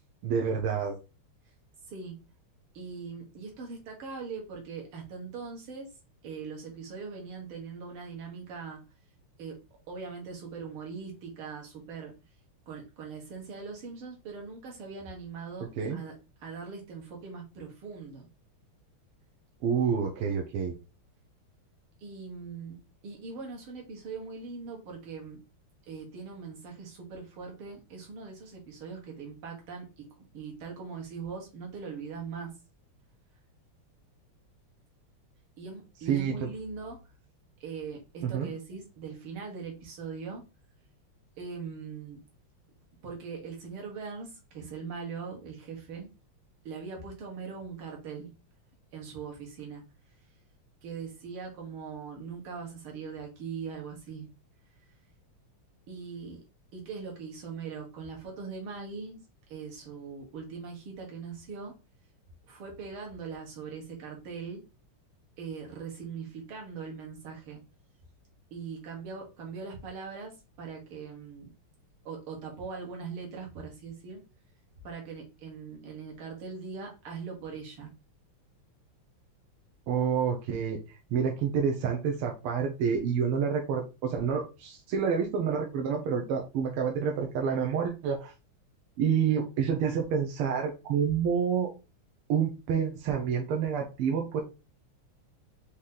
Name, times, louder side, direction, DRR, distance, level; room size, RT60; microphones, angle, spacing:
voice 1, 0.2-1.0 15.8-16.0 19.6-20.7 36.1-36.5 38.2-38.5 79.9-88.3 89.0-91.7 92.3-94.4, right 7 dB, 90° right, 2 dB, 1.7 m, -28 dB
voice 2, 1.9-2.2 2.7-5.9 6.2-8.8 9.4-12.1 12.7-18.3 22.0-25.4 25.9-30.1 30.3-32.6 35.6-37.0 37.6-40.4 41.4-42.2 43.0-46.1 46.6-48.3 48.9-49.8 50.8-54.3 55.9-56.4 56.7-61.8 62.5-64.6 65.4-67.6 68.5-71.5 72.0-74.2 74.8-77.9, right 5 dB, 75° right, 0 dB, 2.2 m, -41 dB
4.9 x 2.9 x 3.7 m, 0.30 s
omnidirectional pair, 2.4 m